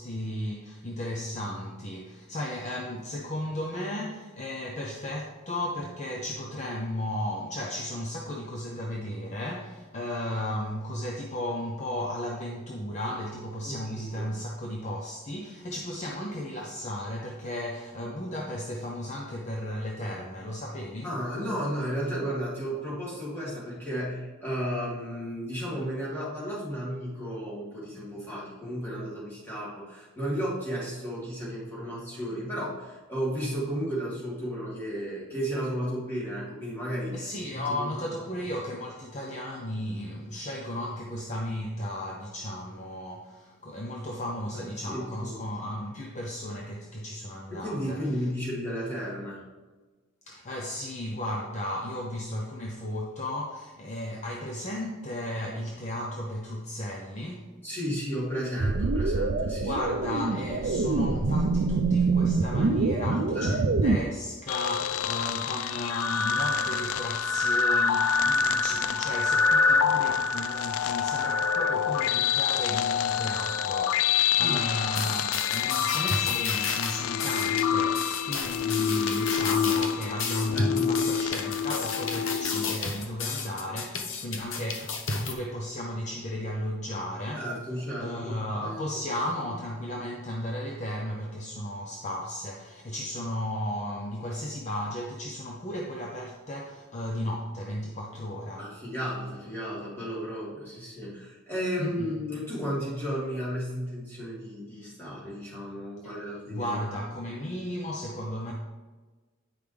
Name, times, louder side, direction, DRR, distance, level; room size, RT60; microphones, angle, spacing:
voice 1, 0.0-21.1 37.1-48.3 50.3-57.6 59.6-87.5 88.0-98.7 101.8-102.2 106.0-106.1 106.5-108.5, left 1 dB, 35° left, -1 dB, 0.6 m, -35 dB
voice 2, 13.6-14.3 21.0-37.3 37.5-38.1 44.5-45.4 47.5-49.4 57.6-59.7 63.1-63.7 74.4-74.6 80.5-81.1 87.3-88.9 98.6-106.7, equal, 10° left, -8 dB, 2.4 m, -33 dB
sound 1, 58.6-64.0, right 3 dB, 60° right, 0.5 m, -25 dB
sound 2, 64.5-82.8, left 6 dB, 90° left, 0.3 m, -26 dB
sound 3, 74.9-85.3, left 4 dB, 70° left, 0.8 m, -33 dB
9.3 x 5.3 x 3.4 m, 1.3 s
head